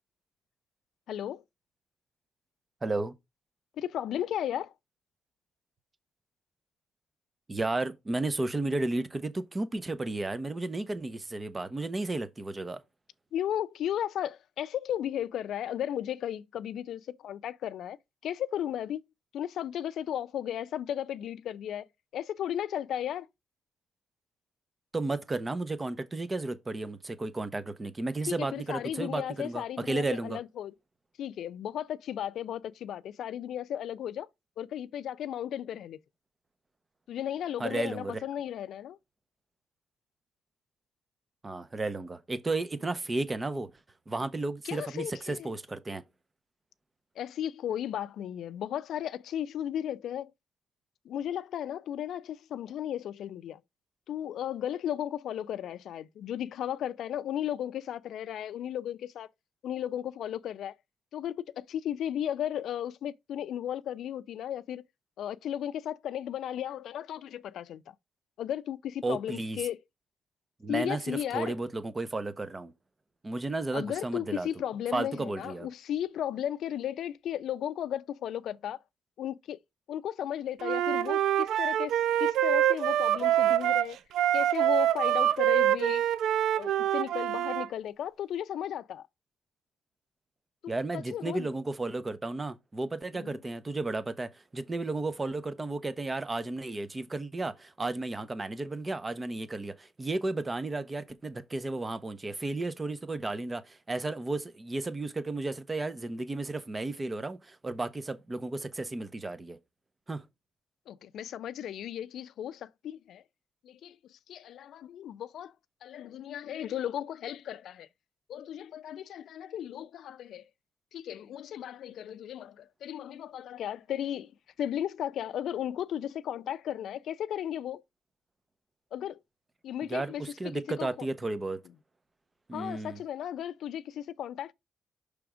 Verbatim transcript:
Hello. Hello. तेरी problem क्या है यार? यार मैंने सोशल मीडिया डिलीट कर दिया, तू क्यों पीछे पड़ी है यार? मेरे मुझे नहीं करनी किसी से भी बात, मुझे नहीं सही लगती वो जगह। क्यों क्यों ऐसा ऐसे क्यों बिहेव कर रहा है? अगर मुझे कहीं कभी भी तुझसे कांटेक्ट करना है, कैसे करूं मैं अभी? तूने सब जगह से तू ऑफ हो गया है, सब जगह पे डिलीट कर दिया है। ऐसे थोड़ी ना चलता है यार। तो मत करना मुझे कांटेक्ट, तुझे क्या जरूरत पड़ी है मुझसे कोई कांटेक्ट रखने की? मैं किसी से ठीक है, बात फिर नहीं कर रहा, सारी तुझसे भी बात दुनिया नहीं से करूंगा, सारी अकेले दुनिया रह से लूंगा। अलग हो। ठीक है, बहुत अच्छी बात है, बहुत अच्छी बात है। सारी दुनिया से अलग हो जा और कहीं पे जाके माउंटेन पे रह ले फिर। तुझे नहीं ना, हाँ लोगों में रह रहना लूंगा, रह पसंद नहीं, रहना है ना? हाँ रह लूंगा। एक तो ये इतना फेक है ना वो, वहां पे लोग क्या सिर्फ अपनी फेक सक्सेस है? पोस्ट करते हैं। ऐसी कोई बात नहीं है, बहुत सारे अच्छे इश्यूज भी रहते हैं। मुझे लगता है ना, तूने ना अच्छे से समझा नहीं है सोशल मीडिया। तू अ, गलत लोगों को फॉलो कर रहा है शायद। जो दिखावा करता है ना, उन्हीं लोगों के साथ रह रहा है, उन्हीं लोगों के साथ, उन्हीं लोगों को फॉलो कर रहा है। तो अगर कुछ अच्छी चीजें भी अगर अ, उसमें तूने इन्वॉल्व कर ली होती ना, या फिर अ, अच्छे लोगों के साथ कनेक्ट बना लिया होता ना, तो तुझे पता चलता। अगर तू किसी ओ प्रॉब्लम के, प्लीज, मैं ना सीरियसली सिर्फ यार, थोड़े बहुत लोगों को ही फॉलो कर रहा हूँ। मुझे ना ज्यादा अगर गुस्सा मत तू दिला, किसी तू प्रॉब्लम में फालतू का है बोल ना, रही है अब। उसी प्रॉब्लम के रिलेटेड के लोगों को अगर तू फॉलो करता, उनके उनको समझ लेता, या फिर वो किस तरह के किस तरह से वो प्रॉब्लम से जूझ रहे हैं, कैसे वो फाइंड आउट कर रहे वे उससे निकल बाहर निकलने का, तो तुझे समझ आता। तू यार मैं सच में जितने भी बहुत। लोगों को फॉलो करता हूँ ना, वो पता है क्या करते हैं? तुझे बड़ा पता है, जितने भी लोगों को फॉलो करता हूँ वो कहते हैं यार आज हमने ये अचीव कर लिया, आज मैं यहाँ का मैनेजर बन गया, आज मैंने ये कर लिया। ये कोई बता नहीं रहा कि यार कितने धक्के से वो वहाँ पहुंचे हैं। फेलियर स्टोरीज तो कोई डाल ही नहीं रहा। ऐसा वो स- ये सब यूज़ करके मुझे ऐसा लगता है यार जिंदगी में सिर्फ मैं ही फेल हो रहा हूँ और बाकी सब लोगों को सक्सेस ही मिलती जा रही है। हाँ। ओके, मैं समझ रही हूँ, ये चीज हो सकती है। लेकिन उसके अलावा भी बहुत अलग दुनिया है जो लोगों को हेल्प करता है। और तुझे पता भी चलता है ना कि लोग कहाँ पे है। ठीक है, मुझसे बात नहीं करनी, तुझे मत कर। तेरी मम्मी पापा का क्या, तेरी सिबलिंग्स का क्या? अगर उनको तुझे से कांटेक्ट करना है, कैसे करेंगे वो? अगर इमिडिएट यार बेसिस उसकी पे तो किसी दिक्कत को आती है को- थोड़ी बहुत। हाँ, सच हम्म। में ना, अगर तुझे किसी से कांटेक्ट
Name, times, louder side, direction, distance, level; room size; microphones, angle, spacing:
voice 1, 1.1-1.4 3.8-4.7 13.3-18.0 18.2-19.1 19.3-21.9 22.1-23.3 28.3-30.7 31.2-34.3 34.6-36.0 37.1-39.0 44.6-45.5 47.2-50.3 51.1-53.6 54.1-59.3 59.6-60.7 61.1-64.8 65.2-67.9 68.4-69.8 70.7-71.5 73.7-78.8 79.2-79.6 79.9-84.0 84.3-86.0 86.6-89.1 90.6-91.5 93.1-93.4 110.9-113.2 113.6-115.5 115.8-117.9 118.3-120.4 120.9-124.3 124.6-127.8 128.9-129.2 129.6-130.2 130.8-130.9 132.5-134.5, left 10 dB, 75° left, 0.4 m, -35 dB
voice 2, 2.8-3.1 7.5-12.8 24.9-30.4 37.6-38.2 41.4-43.7 44.1-46.0 69.0-69.6 70.6-72.7 73.2-74.5 74.9-75.7 90.7-109.6 110.1-110.2 129.9-131.6 132.5-133.0, right 2 dB, 20° right, 0.7 m, -33 dB
Wind instrument woodwind instrument, 80.6-87.7, right 11 dB, 90° right, 0.4 m, -25 dB
6.0 x 3.4 x 4.9 m
cardioid pair, 130°, 0 cm